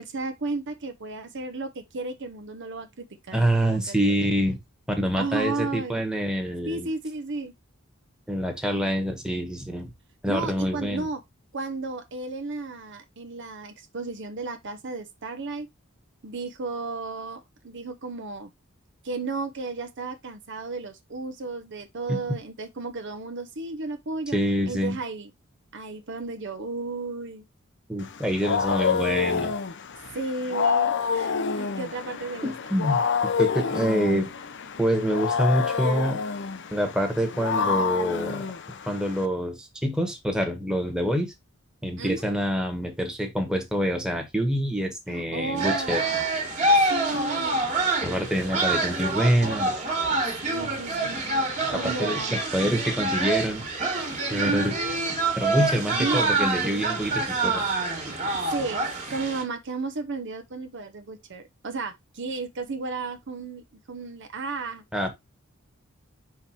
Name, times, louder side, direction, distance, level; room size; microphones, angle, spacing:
voice 1, 0.0-4.1 5.2-6.0 6.7-7.5 10.3-11.2 11.5-15.7 16.2-18.5 19.0-24.4 24.7-25.3 25.7-27.4 30.1-32.5 42.0-42.3 45.1-46.2 46.9-47.7 50.4-52.5 54.4-55.0 55.6-56.2 58.5-58.8 59.1-64.8, right 3 dB, 60° right, 0.8 m, -33 dB
voice 2, 3.3-4.6 4.9-6.9 8.3-9.9 10.2-11.1 22.1-22.2 24.3-25.0 27.9-29.5 32.4-33.0 33.4-34.3 34.8-36.2 36.7-38.5 38.9-41.3 41.8-46.0 48.0-49.7 51.7-53.6 54.3-54.7 55.4-57.6 58.0-58.3 64.9-65.1, equal, 5° right, 1.3 m, -26 dB
Wild animals, 28.0-39.3, left 6 dB, 55° left, 0.7 m, -28 dB
sound 1, 45.6-59.4, right 2 dB, 35° right, 1.7 m, -26 dB
4.7 x 4.7 x 4.3 m
head